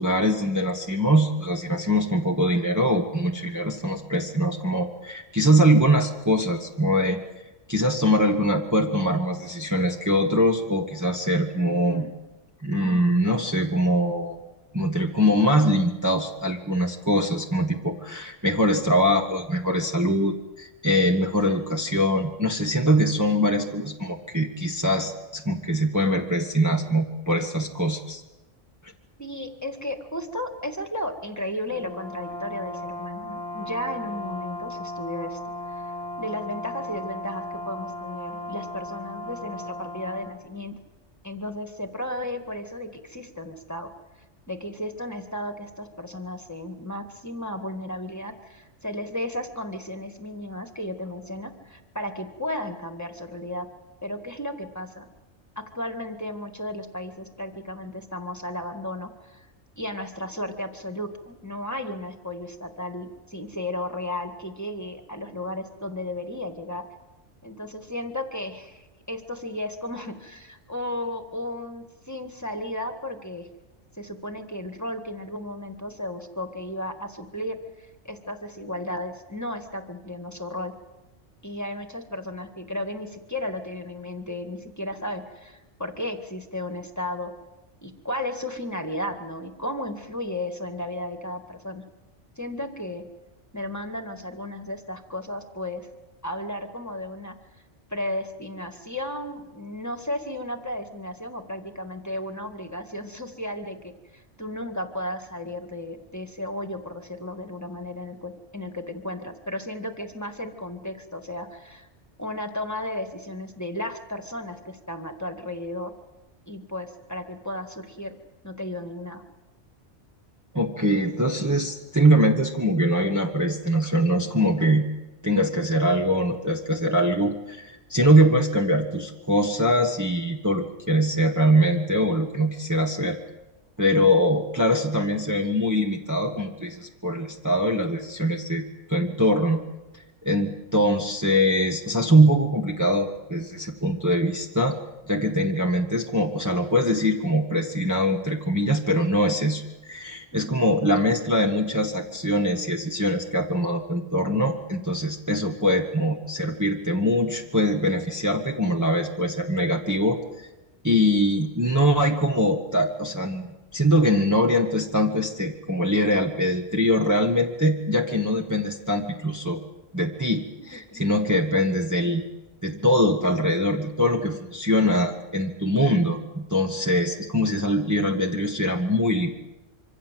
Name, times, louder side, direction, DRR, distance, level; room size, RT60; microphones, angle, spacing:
voice 1, 0.0-7.2 7.7-12.0 12.6-14.3 14.7-28.2 120.5-124.8 125.2-133.2 133.8-138.6 138.9-139.6 140.2-144.8 145.1-160.5 160.8-169.6 169.9-172.2 172.6-179.3, equal, 15° right, 1 dB, 1.3 m, -23 dB
voice 2, 11.5-12.1 29.2-35.4 35.7-35.9 36.2-40.8 41.2-43.9 44.5-53.7 54.0-55.1 55.6-59.5 59.8-66.8 67.4-73.5 73.9-80.7 81.4-87.3 87.8-91.9 92.4-93.1 93.5-95.9 96.2-97.4 97.9-111.9 112.2-115.9 116.5-118.2 118.4-119.2 150.3-150.7 170.5-171.2, left 1 dB, 15° left, 7 dB, 1.9 m, -34 dB
Brass instrument, 31.7-40.4, left 1 dB, 50° right, 7.0 m, -36 dB
25.0 x 25.0 x 7.6 m, 1.1 s
omnidirectional pair, 1.2 m